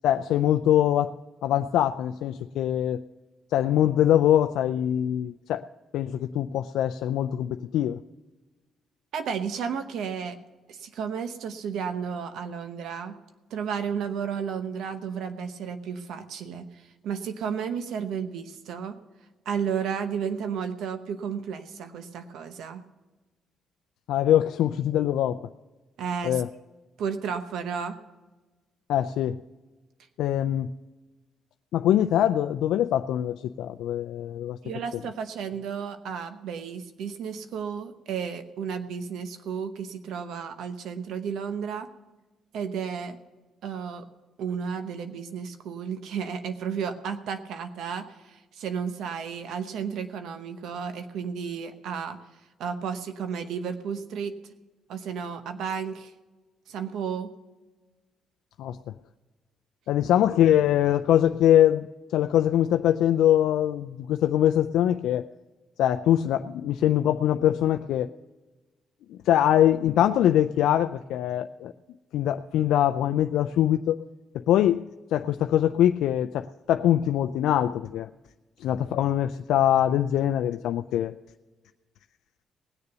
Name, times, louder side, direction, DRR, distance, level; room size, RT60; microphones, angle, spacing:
voice 1, 0.0-1.1 1.4-3.0 3.5-5.7 5.9-8.0 24.1-25.4 26.2-26.5 28.9-29.4 30.2-30.7 31.7-34.6 58.6-58.8 59.9-61.9 62.1-65.3 65.8-68.1 69.1-71.7 72.1-74.0 74.5-74.8 75.1-78.1 78.6-81.1, left 11 dB, 85° left, 8 dB, 0.4 m, -23 dB
voice 2, 9.1-10.4 10.7-13.2 13.5-19.0 19.5-22.8 26.0-26.4 27.0-27.9 34.6-41.9 42.5-43.2 43.6-44.1 44.4-52.2 52.6-54.4 54.9-56.1 56.7-57.3, right 7 dB, 80° right, 8 dB, 0.9 m, -33 dB
19.0 x 6.8 x 6.7 m, 1.2 s
cardioid pair, 90°, 0 cm